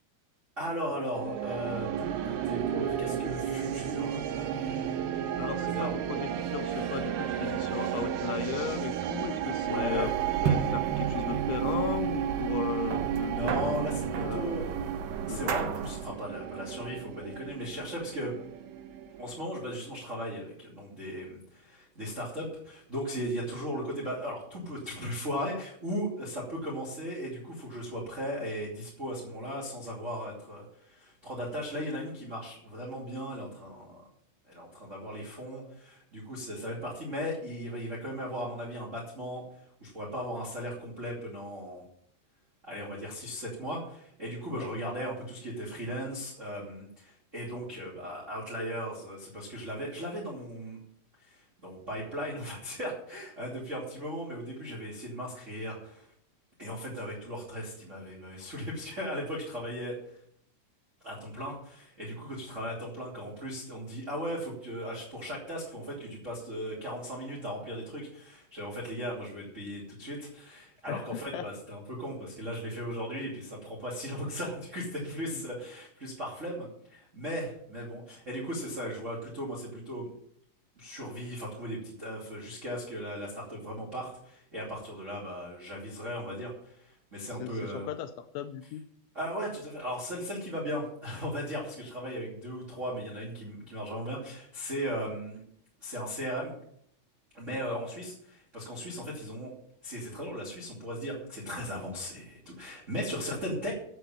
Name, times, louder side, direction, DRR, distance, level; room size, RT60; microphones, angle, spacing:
voice 1, 0.6-4.9 5.3-6.0 9.7-10.1 13.2-14.7 15.3-18.3 19.2-34.0 34.5-39.4 39.8-41.8 42.6-50.8 51.2-56.1 56.6-60.0 61.0-80.1 80.8-87.9 89.1-95.4 95.8-96.5 97.3-99.5 99.8-103.7, equal, 20° right, -5 dB, 2.1 m, -37 dB
sound 1, 1.1-19.3, right 10 dB, 90° right, 3.6 m, -33 dB
voice 2, 5.4-10.2 10.4-13.7 14.0-14.6 15.3-15.5 44.5-44.7 70.9-71.5 75.3-75.4 87.4-88.8 97.5-97.6, left 10 dB, 85° left, 8 dB, 3.0 m, -36 dB
sound 2, 9.6-16.1, right 7 dB, 70° right, 2.2 m, -33 dB
8.5 x 8.0 x 7.4 m, 0.68 s
omnidirectional pair, 5.5 m